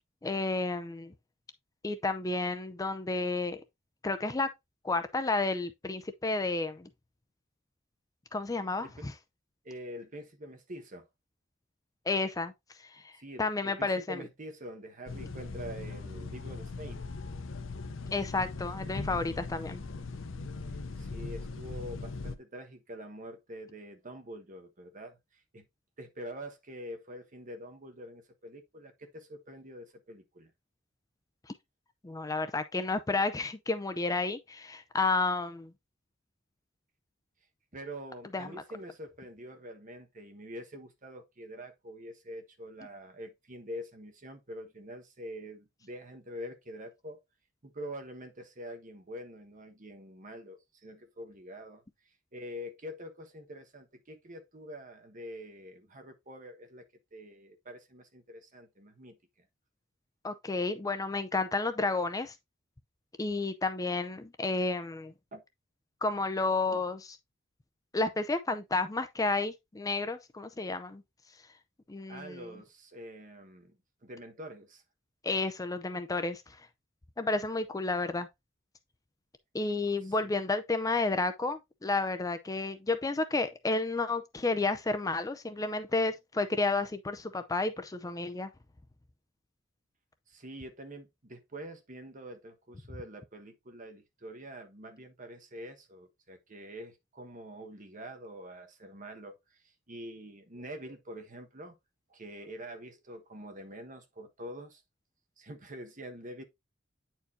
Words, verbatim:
Em, y también donde, creo que es la cuarta, la del príncipe de, ¿cómo se llamaba? El, prin- el príncipe mestizo. Esa, Sí, el, también el me príncipe parece, mestizo, donde Harry encuentra el libro de Snape. exacto, es de mis favoritas también. Sí, estuvo bastante trágica la muerte de Dumbledore, ¿verdad? Es- ¿Te esperabas que fuera el fin de Dumbledore en esa película? ¿Qué te sorprendió de esa película? No, la verdad que no esperaba que, que muriera ahí. Am, Pero a mí Déjame sí me acordar. sorprendió realmente y me hubiese gustado que Draco hubiese hecho la, el fin de esa misión, pero al final se deja entrever que Draco probablemente sea alguien bueno y no alguien malo, sino que fue obligado. Eh, ¿Qué otra cosa interesante? ¿Qué criatura de Harry Potter es la que te parece más interesante, más mítica? Ok, bueno, me encantan los dragones y también em, como los, la especie de fantasmas que hay negros, ¿cómo se llaman? Ah, Mm, los eh, dementores. eso, los dementores. Me parece muy cool, la verdad. Y Sí. volviendo al tema de Draco, la verdad que yo pienso que él no quería ser malo, simplemente fue criado así por su papá y por su familia. Sí, yo también, después viendo el transcurso de la película y la historia, más bien parece eso, o sea, que es como obligado a ser malo. Y Neville, por ejemplo, que era visto como de menos por todos, siempre decían Neville,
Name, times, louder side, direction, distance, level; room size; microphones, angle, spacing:
voice 1, 0.2-1.1 1.8-3.6 4.0-4.5 4.8-6.9 8.3-9.1 12.1-12.5 12.8-13.1 13.4-14.2 18.1-19.8 32.0-35.7 38.3-38.5 60.2-62.3 63.2-65.1 66.0-67.2 67.9-71.0 71.9-72.4 75.2-76.6 77.2-78.3 79.5-88.5, left 3 dB, 15° left, 0.5 m, -31 dB
voice 2, 9.6-11.1 13.1-17.0 20.7-25.6 26.0-30.5 37.7-47.2 47.6-56.9 57.1-59.4 65.3-65.4 72.1-74.8 80.0-80.1 90.3-101.7 102.1-104.8 105.4-106.4, equal, 40° right, 1.3 m, -45 dB
sound 1, 15.1-22.4, left 3 dB, 70° left, 0.7 m, -39 dB
9.3 x 4.5 x 2.6 m
head